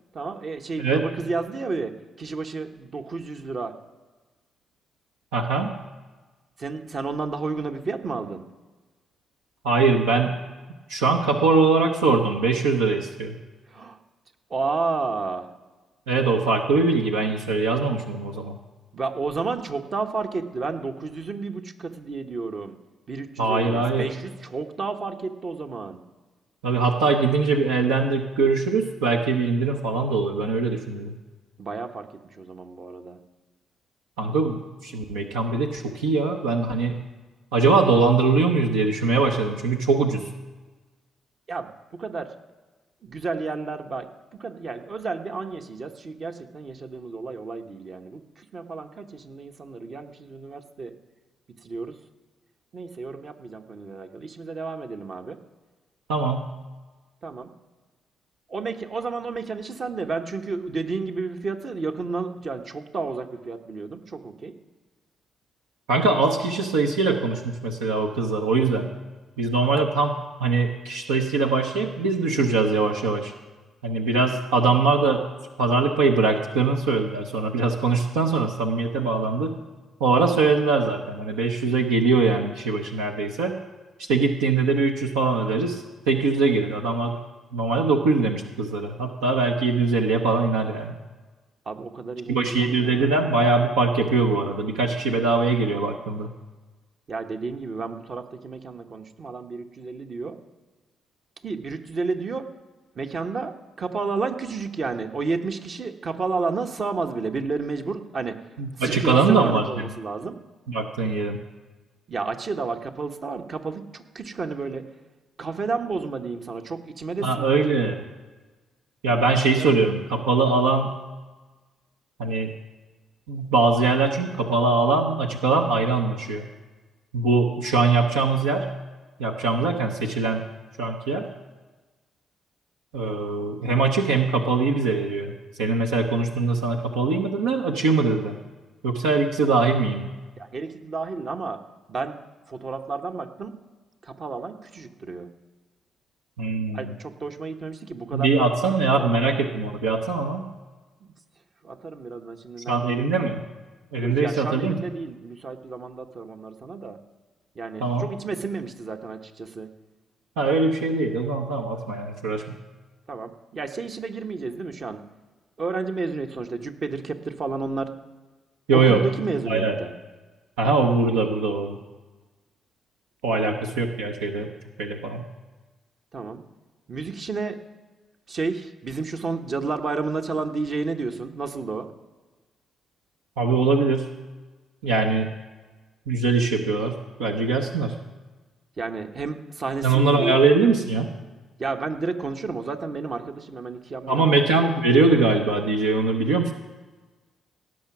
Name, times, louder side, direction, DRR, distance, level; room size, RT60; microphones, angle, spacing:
voice 1, 0.1-1.9 2.2-3.7 6.6-8.4 13.7-14.0 14.5-15.5 18.9-22.7 23.1-26.0 31.6-32.1 32.4-33.2 41.5-42.3 43.0-50.9 51.6-51.9 52.7-55.4 57.2-57.5 58.5-64.6 74.2-74.3 91.7-93.1 97.1-100.4 101.4-102.4 103.0-108.4 108.8-110.4 112.1-114.8 115.4-117.5 119.2-119.3 119.6-119.7 140.4-141.6 141.9-142.2 142.5-143.5 144.0-145.3 146.7-149.1 151.0-151.1 151.6-153.0 154.0-157.0 157.6-159.7 163.1-165.0 165.6-167.9 168.7-169.9 173.3-173.5 176.1-176.4 176.9-177.6 178.3-181.9 188.8-190.4 191.6-194.3 194.6-194.7, right 4 dB, 50° right, 6 dB, 1.1 m, -31 dB
voice 2, 5.3-5.7 9.6-10.4 10.9-13.4 16.1-18.6 23.4-24.1 26.6-31.1 34.2-37.0 37.5-40.2 56.1-56.5 65.9-68.9 69.4-73.3 73.8-75.2 75.6-79.6 80.0-83.6 84.1-87.1 87.5-91.0 92.3-96.3 108.6-109.9 110.7-111.4 117.2-118.0 119.0-121.0 122.2-122.5 123.3-126.5 127.1-128.7 129.2-130.4 130.8-131.3 132.9-135.3 135.6-138.4 138.8-140.1 146.4-146.9 148.1-150.4 152.7-153.4 153.9-154.8 157.8-158.1 160.4-162.6 168.7-169.0 169.5-169.8 170.6-171.8 173.2-174.5 174.8-175.2 183.4-184.1 184.8-185.3 186.1-187.9 189.8-191.1 194.1-196.5, right 4 dB, 80° right, 1 dB, 0.7 m, -22 dB
17.5 x 6.0 x 6.0 m, 1.2 s
hypercardioid pair, 40°, 0 cm